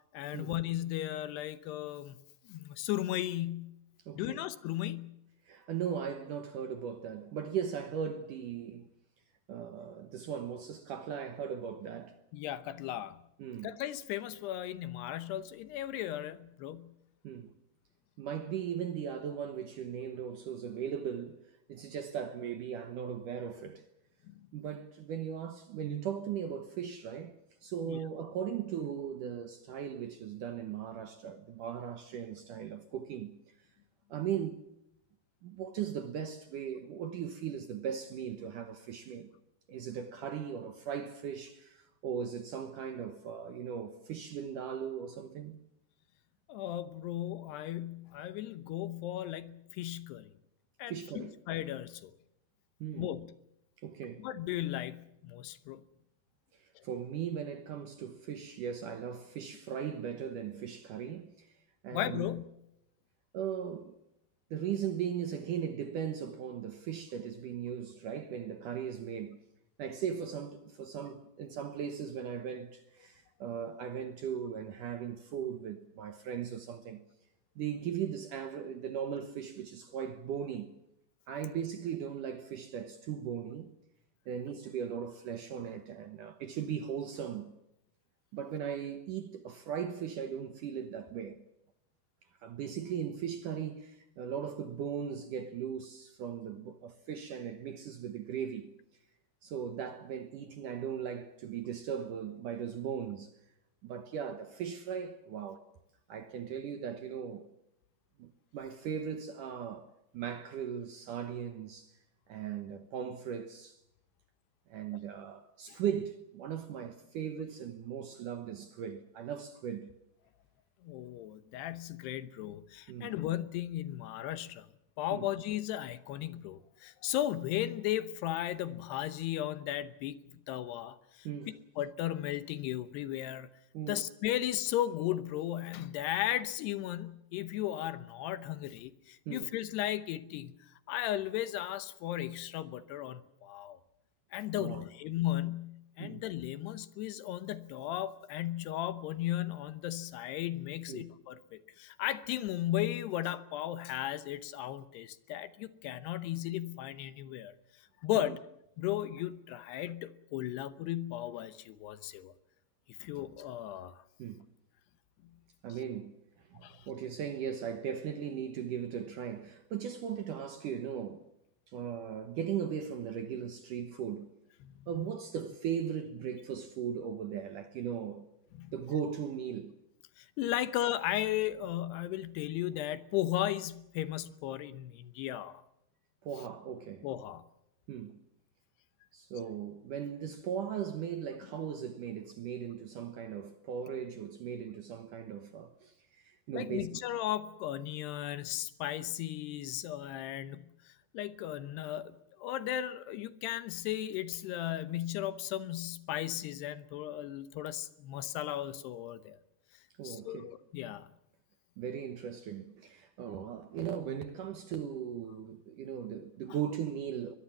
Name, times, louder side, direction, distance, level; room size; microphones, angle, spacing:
voice 1, 0.1-2.2 2.5-3.7 4.2-5.1 12.3-13.2 13.6-16.9 24.3-24.5 27.9-28.0 46.5-50.3 50.8-52.1 52.9-53.3 54.2-55.8 56.8-56.9 61.9-62.4 115.7-115.8 120.8-124.7 125.0-131.3 131.8-133.5 133.9-143.8 144.3-157.5 158.0-158.4 158.8-162.3 163.0-164.0 166.6-166.9 174.6-174.9 178.6-178.7 180.2-185.6 187.0-187.4 196.5-209.4 210.0-211.1, left 13 dB, 75° left, 2.9 m, -36 dB
voice 2, 4.0-4.4 5.5-8.9 9.5-12.2 13.4-13.7 17.2-17.5 18.2-23.9 24.5-27.4 27.6-33.3 34.1-34.6 35.4-39.3 39.7-45.6 50.9-51.4 52.8-53.1 53.8-54.3 56.6-61.5 61.8-62.3 63.3-64.0 64.5-69.4 69.8-77.0 77.6-80.7 81.3-83.7 84.3-87.5 88.3-91.4 92.4-98.7 99.4-103.3 103.8-105.6 106.1-107.5 108.2-109.9 110.1-111.9 112.3-113.8 114.7-119.9 122.9-123.1 125.1-125.3 131.2-131.5 133.7-134.0 139.3-139.5 144.5-144.8 146.0-146.2 150.9-151.1 158.2-158.4 164.2-164.5 165.6-166.2 166.5-171.2 171.7-174.3 174.9-178.2 178.7-179.7 186.2-187.1 187.9-188.2 189.1-197.0 210.0-210.5 211.8-217.3, right 8 dB, 70° right, 2.1 m, -38 dB
23.5 x 21.5 x 7.2 m
omnidirectional pair, 5.0 m